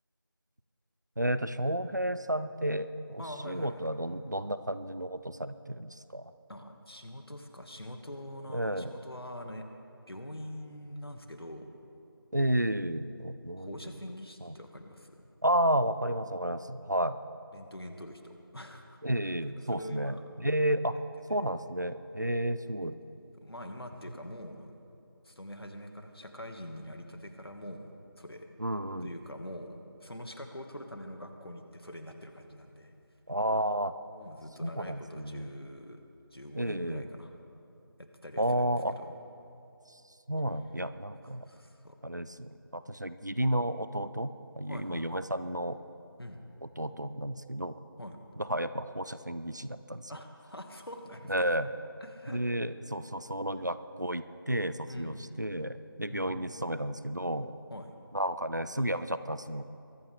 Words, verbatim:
えっと、翔平さんっておああ、はいはいはい。仕事はどん、どんな感じのことされてるんですか？あ、仕事っすか。仕事な、仕事えはね、病院なんですけど、えええ、病放射線技師っ院。てわかります？ああ、わかります、わかります。はレントゲン撮る人。い。ええ、そそれをそうですね。今ええ、あ、やってそうなんですて、ね。ええ、すごい。まあ今っていうかもう、勤め始めから、社会人になりたてからもう、それ、うんうん。というかもう、その資格を取るための学校に行ってそれになってる感じなんで、ああ、もうずっとそう長いこと、なんですね。じゅう、じゅうごねんぐらいかな。ええ、やってたりあはするんですけど。あ、そうなん、いや、なんか、そあれですね。私は義理の弟、う。はい今、はいは嫁さんのい。うん。弟なんですけど、はい。が、やっぱ放射線技師だったんですよ。あ、そうなんですか。ええ、で、そうそう、その学校行って、卒業うん。して、で、病院に勤めたんですけど、はい。なんかね、すぐ辞めちゃったんですよ。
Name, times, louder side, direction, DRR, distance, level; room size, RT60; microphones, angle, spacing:
voice 1, 1.2-6.3 8.5-8.9 12.3-14.0 14.4-14.6 15.4-17.2 19.0-21.0 21.3-23.0 28.6-29.1 33.3-33.9 34.6-35.5 36.6-37.1 38.4-38.9 39.9-40.0 40.3-41.5 42.0-45.8 46.6-47.8 48.4-50.1 51.3-51.7 52.3-57.5 58.1-59.6, right 1 dB, 50° right, 13 dB, 0.5 m, -32 dB
voice 2, 3.2-3.9 6.5-9.7 10.1-11.7 13.6-15.3 17.5-19.4 19.6-20.3 21.3-21.4 22.2-22.4 23.4-24.7 25.2-28.5 29.0-33.0 34.1-36.0 36.3-37.3 38.0-38.7 39.0-39.1 41.4-42.0 44.7-45.2 46.2-46.4 48.0-48.2 50.1-51.3 52.0-52.4 54.9-55.2 56.1-56.5 57.7-57.9, left 1 dB, 75° left, 4 dB, 2.0 m, -44 dB
22.5 x 14.5 x 3.6 m, 2.6 s
figure-of-eight pair, 180°, 13 cm